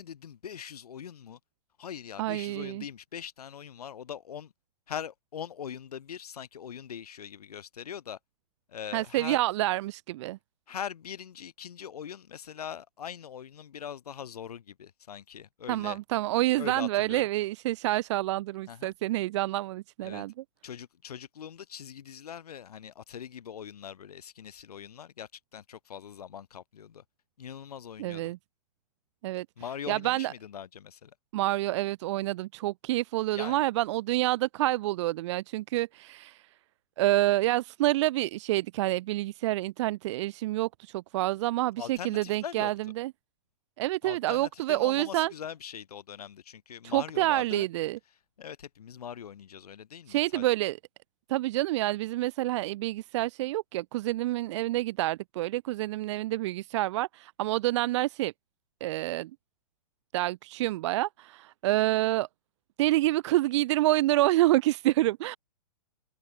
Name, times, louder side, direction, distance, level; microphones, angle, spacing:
voice 1, 0.0-1.4 1.8-4.5 4.9-8.2 8.7-9.4 10.7-16.0 16.6-17.3 18.7-18.9 20.0-20.2 20.6-27.0 27.4-28.3 29.6-31.1 33.3-33.6 41.8-42.7 44.0-47.7 48.4-50.5, left 8 dB, 70° left, 2.2 m, -42 dB
voice 2, 2.2-2.8 8.9-10.4 15.7-20.3 28.0-28.4 29.2-29.5 29.9-30.3 31.3-36.5 37.0-43.1 43.8-45.3 46.9-48.0 50.1-50.8 51.3-58.3 58.8-59.3 60.1-62.3 62.8-65.4, right 16 dB, 45° right, 0.7 m, -28 dB
hypercardioid pair, 125°, 20 cm